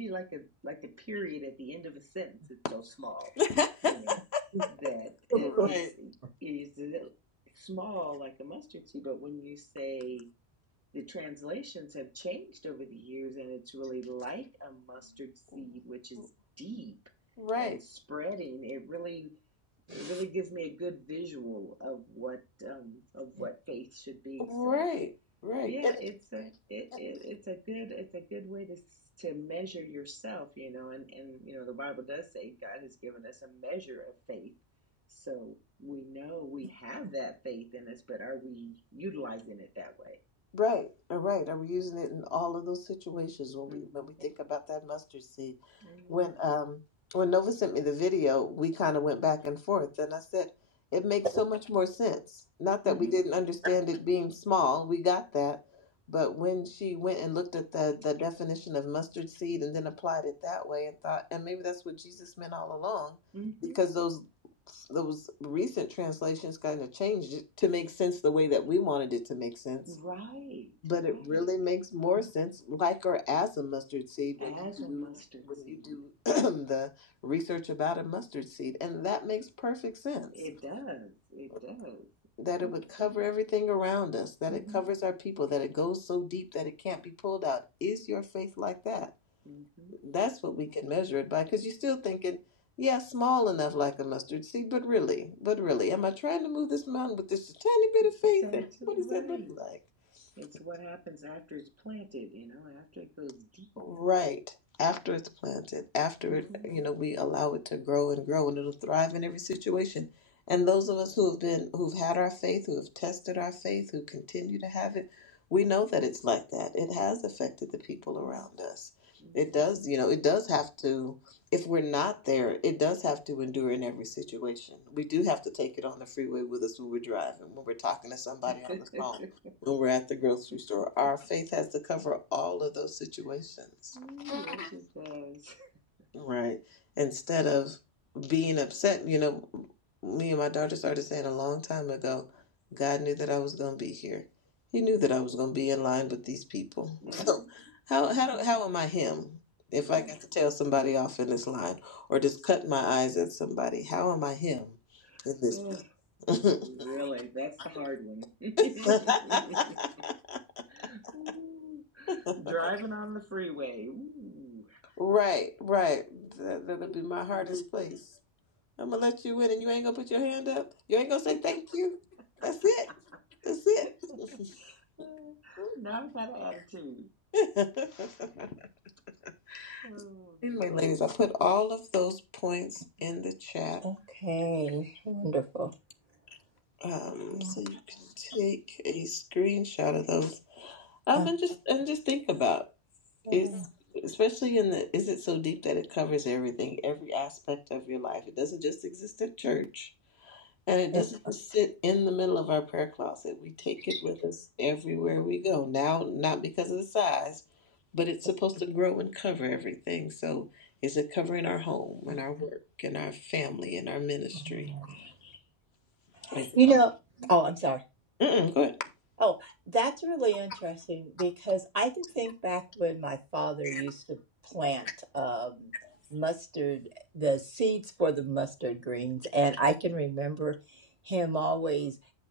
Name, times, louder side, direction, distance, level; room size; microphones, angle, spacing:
voice 1, 0.0-3.3 3.8-4.2 4.7-6.1 6.4-7.1 7.5-10.3 10.9-15.3 15.5-16.2 16.6-16.9 17.6-19.3 19.9-24.9 25.6-28.8 29.2-34.5 35.1-40.2 43.7-44.2 45.8-46.4 52.8-53.2 63.3-63.8 69.9-70.8 71.0-71.4 74.4-76.0 80.3-82.1 82.6-82.7 83.0-83.1 84.5-84.9 89.4-90.0 90.5-90.6 98.4-99.5 100.4-103.8 106.2-106.7 118.1-118.5 119.2-119.6 128.5-129.5 130.7-130.8 133.9-135.7 147.0-147.5 148.0-148.4 149.8-150.1 155.0-155.8 156.6-159.7 160.7-164.8 171.5-171.8 172.4-172.5 173.4-173.5 173.8-177.1 179.8-180.8, right 1 dB, 15° right, 1.3 m, -41 dB
voice 2, 3.4-4.7 5.4-5.9 16.2-16.3 17.4-17.8 24.5-25.1 25.4-26.0 40.5-45.5 46.1-46.8 47.1-50.5 50.9-52.2 52.6-55.6 56.1-63.2 63.7-64.3 64.7-69.8 70.8-75.1 75.6-76.9 77.2-80.3 82.4-89.1 90.0-92.4 92.8-99.8 103.8-104.4 104.8-110.0 110.5-115.0 115.5-118.9 119.3-121.2 121.5-128.7 129.0-129.1 129.7-134.0 134.2-134.7 136.1-136.6 137.0-137.8 138.1-139.7 140.0-142.3 142.7-144.2 144.7-147.4 147.9-149.4 149.7-154.7 155.2-155.6 156.3-156.7 158.6-160.4 162.1-162.4 165.0-168.0 168.8-172.0 172.4-172.8 173.4-173.8 174.2-174.5 175.6-175.8 177.3-178.5 179.5-179.9 180.4-183.8 186.8-192.7 193.3-193.6 193.9-199.9 200.2-207.4 207.9-210.5 210.8-215.3 216.3-216.5 218.2-218.8 223.6-223.8, left 5 dB, 65° left, 1.2 m, -30 dB
voice 3, 5.3-5.7 19.9-20.1 183.8-185.7 187.3-187.8 191.1-191.3 193.3-193.7 200.9-201.0 203.9-204.0 212.1-212.2 214.5-215.0 216.2-217.8 219.2-224.2 224.4-224.9 225.1-225.7 226.1-226.9 227.1-232.0, right 3 dB, 40° right, 0.8 m, -29 dB
8.1 x 7.2 x 3.6 m
omnidirectional pair, 1.2 m